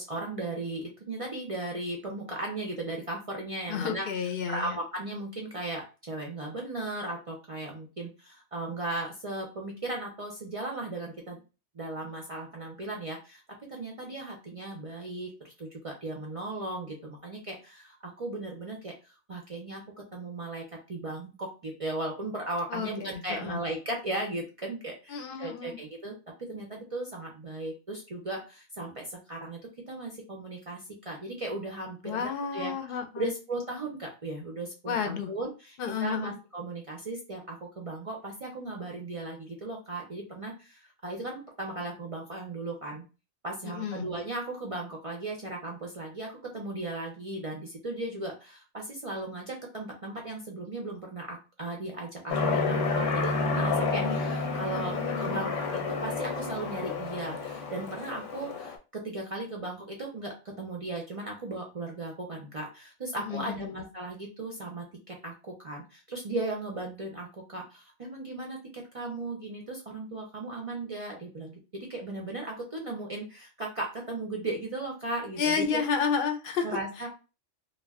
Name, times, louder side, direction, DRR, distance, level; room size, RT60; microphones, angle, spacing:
voice 1, 0.0-11.4 11.7-13.4 13.7-15.3 15.6-26.1 26.5-29.6 29.9-32.7 33.2-43.0 43.4-75.8 76.6-77.1, right 2 dB, 50° right, 0 dB, 0.4 m, -37 dB
voice 2, 3.7-4.8 22.7-23.6 25.1-25.8 32.0-33.3 34.9-35.3 35.8-36.3 43.6-44.1 54.0-55.4 63.2-63.8 75.4-76.7, left 6 dB, 60° left, 6 dB, 0.6 m, -32 dB
Aircraft, 52.3-58.8, left 4 dB, 85° left, 1.0 m, -30 dB
2.4 x 2.1 x 3.4 m, 0.32 s
omnidirectional pair, 1.2 m